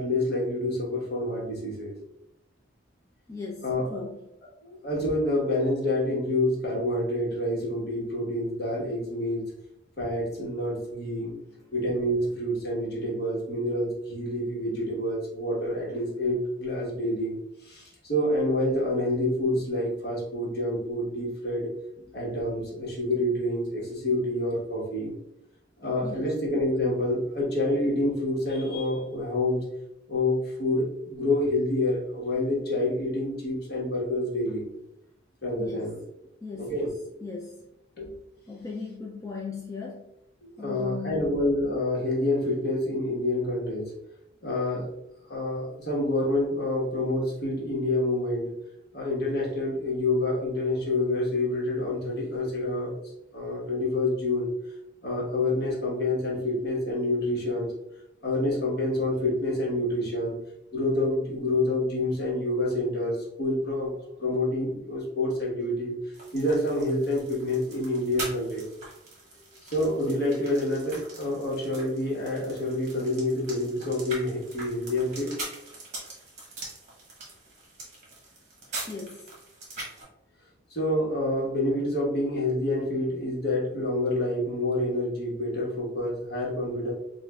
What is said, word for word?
less likely to suffer from heart diseases. Yes, Uh, true. Also, the balanced diet includes carbohydrate, rice, roti, proteins, dal, eggs, meals, fats, nuts, ghee, vitamins, fruits and vegetables, minerals, ghee, leafy vegetables, water at least eight glass daily. So, and while the unhealthy foods like fast food, junk food, deep fried items, sugary drinks, excessive tea or coffee. Uh, let's Yes. take an example. A child eating fruits and uh, homes uh, food grow healthier while the child eating chips and burgers daily rather than. Yes, yes, Okay. yes, yes. Uh, Very good points here. Uh, Uh, and one uh, healthy and fitness in Indian countries. Uh, uh, some government uh, promotes Fit India movement. Uh, international yoga, international yoga celebrated on thirty, uh, sec- uh, uh, twenty-first June. Uh, awareness campaigns and fitness and nutrition. Awareness campaigns on fitness and nutrition. Growth of growth of gyms and yoga centers. School pro- promoting uh, sports activities. These are some health and fitness in Indian countries. So, would you like to add another, uh, or shall we add, shall we continue with the benefits of being he- healthy and fit? yes, So, uh, benefits of being healthy and fit is that longer life, more energy, better focus, higher confidence,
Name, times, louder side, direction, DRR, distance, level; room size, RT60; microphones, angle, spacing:
voice 1, 0.0-1.9 3.6-4.0 4.6-9.5 10.0-11.3 11.7-17.3 17.6-21.7 22.1-25.1 25.8-29.6 30.1-34.7 35.4-36.0 36.6-36.9 38.0-38.1 40.4-43.9 44.4-44.9 45.3-48.5 48.9-52.9 53.3-54.5 55.0-57.7 58.2-60.3 60.7-63.9 64.2-65.9 66.3-68.6 69.7-75.3 80.7-86.9, left 1 dB, 55° left, -4 dB, 1.2 m, -27 dB
voice 2, 3.3-4.2 22.0-22.1 26.0-26.3 35.6-35.9 36.4-37.7 38.5-40.0 40.6-41.3 69.4-69.6 78.9-79.3, left 4 dB, 15° left, -2 dB, 0.3 m, -38 dB
sound 1, 66.1-80.0, right 2 dB, 35° right, 1.3 m, -42 dB
5.2 x 2.5 x 2.3 m, 0.86 s
head